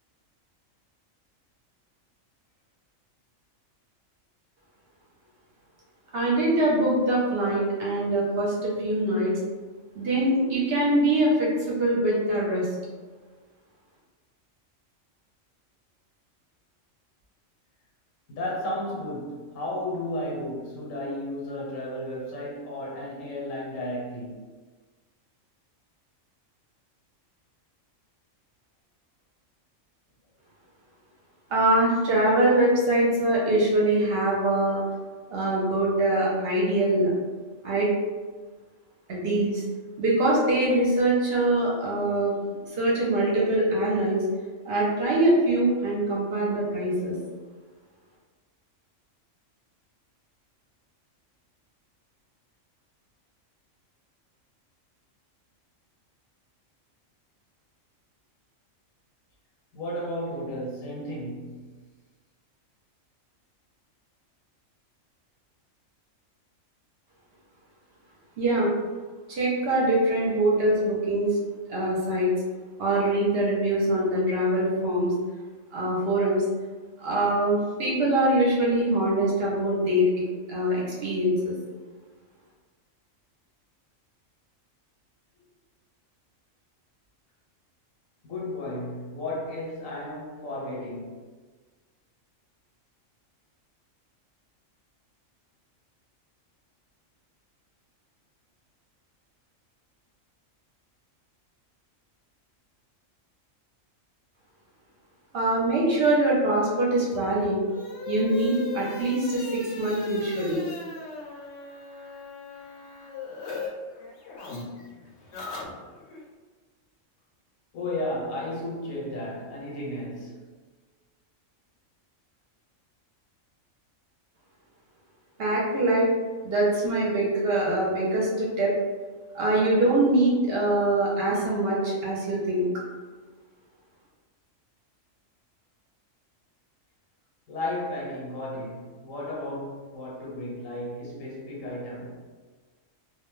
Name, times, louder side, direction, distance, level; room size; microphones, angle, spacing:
voice 1, 6.1-9.3 9.9-12.7 31.5-34.8 35.3-37.1 37.6-37.9 39.1-39.6 40.0-42.3 42.7-44.2 44.6-47.1 68.4-68.7 69.3-71.4 71.7-72.3 72.8-75.1 75.7-76.4 77.0-80.1 80.5-81.5 105.3-107.6 108.1-110.6 125.4-126.1 126.4-128.7 129.3-132.6, right 1 dB, 55° right, 0.8 m, -23 dB
voice 2, 18.3-24.4 59.7-61.7 88.2-91.2 117.7-120.4 137.5-142.2, left 1 dB, 90° left, 1.2 m, -33 dB
sound 1, 107.1-113.7 113.9-116.2, left 4 dB, 75° left, 0.9 m, -39 dB
2.4 x 2.1 x 3.0 m
omnidirectional pair, 1.3 m